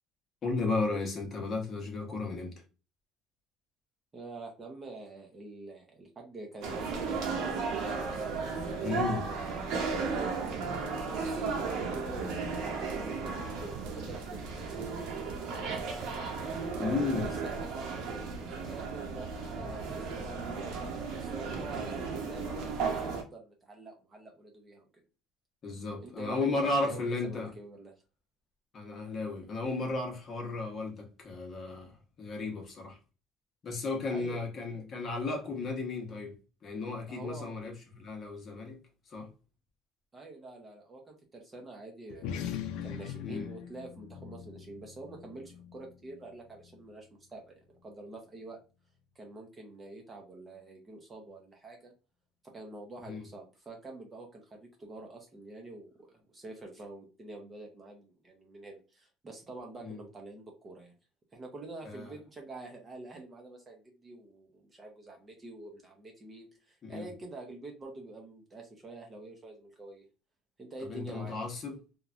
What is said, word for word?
قول لي بقى يا ريس، انت بدأت تشجيع كورة من امتى؟ يا احنا عم ال- الحاج كان توفى من فترة كده. امم وبنلعب كورة امم فبس يعني من أول بقى ما بدأنا نتفرج على الأفلام ونفضل نتعلق ومعلق ولاده بيها وكده. بالظبط. أنت انا اول إيه مرة اعرف أهلاوي ان ولا انت زملكاوي ولا إيه؟ انا اهلاوي. انا اول مرة اعرف حوار والدك ده. غريبة بصراحة. بس هو أيوه كان كان كان علقكم بنادي مين طيب؟ لان هو اكيد مثلا ما هو لعبش في الاهلي او الزمالك، صح؟ أيوه لا لا لا هو كان في الترسانة عادي. كان ناشئين امم وتلاقي في منتخب مصر ناشئين، بس هو ما كملش في الكورة كتير، قال لك علشان ملهاش مستقبل يعني، لا قدر الله في أي وقت كان ممكن يتعب ولا يجيله إصابة ولا حاجة، فكان الموضوع هيبقى امم صعب. فكمل بقى، هو كان خريج تجارة أصلا يعني و- وسافر بقى، والدنيا بدأت معاه من يعني من هنا. بس طبعا بقى كنا امم متعلقين بالكورة يعني. احنا كلنا في البيت آه. نشجع أهل- الأهلي ما عدا مثلا جدي ومش عارف جوز عمتي وابن عمتي مين. يعني امم كده البيت برضو بيبقى متقاسم، شوية أهلاوية وشوية زملكاوية. انت ايه طب انت الدنيا معاك؟ متعصب؟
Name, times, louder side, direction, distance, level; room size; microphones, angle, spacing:
voice 1, 0.4-2.6 8.8-9.2 16.8-17.3 25.6-27.5 28.7-33.0 33.6-36.3 36.6-38.8 39.1-39.3 43.2-43.5 53.1-53.2 59.8-60.0 61.8-62.2 66.8-67.1 70.8-71.8, left 3 dB, 30° left, 0.8 m, -34 dB
voice 2, 4.1-8.0 8.7-11.6 11.9-12.5 12.9-15.8 16.8-25.0 26.0-27.9 34.1-34.4 37.1-37.5 40.1-42.4 42.8-48.6 49.2-51.9 52.5-60.9 61.3-70.1 70.6-71.4, right 2 dB, 20° right, 0.6 m, -46 dB
sound 1, 6.6-23.2, right 4 dB, 65° right, 0.8 m, -35 dB
sound 2, 10.5-17.6, right 7 dB, 90° right, 0.3 m, -49 dB
sound 3, 42.1-46.9, left 9 dB, 75° left, 0.4 m, -41 dB
3.0 x 2.2 x 2.4 m
cardioid pair, 155°, 0 cm